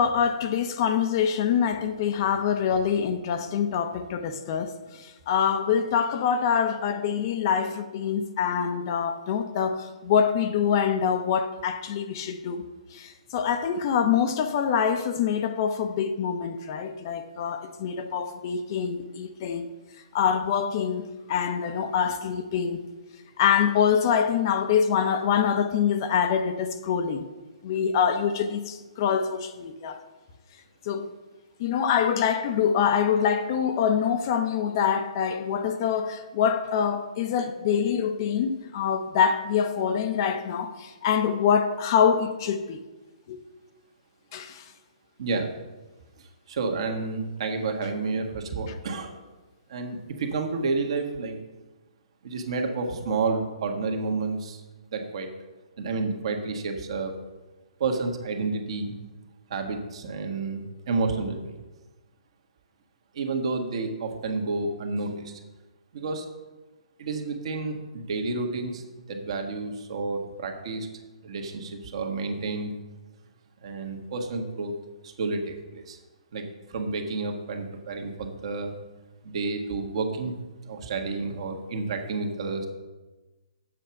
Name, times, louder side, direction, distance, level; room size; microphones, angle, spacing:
voice 1, 0.0-12.6 12.9-19.7 20.1-22.8 23.4-27.2 27.6-30.0 30.8-31.1 31.6-42.8 43.3-43.4 44.3-44.7, left 7 dB, 35° left, 0.6 m, -25 dB
voice 2, 46.5-49.2 49.7-51.4 52.2-54.6 54.9-55.3 55.8-57.1 57.8-59.1 59.5-61.5 63.1-65.3 65.9-66.3 67.0-68.8 69.1-70.9 71.2-72.7 73.6-74.7 75.0-76.0 76.3-76.4 76.7-78.7 79.2-80.3 80.6-82.7, right 3 dB, 50° right, 1.5 m, -30 dB
7.7 x 7.5 x 5.8 m
hypercardioid pair, 160°, 4 cm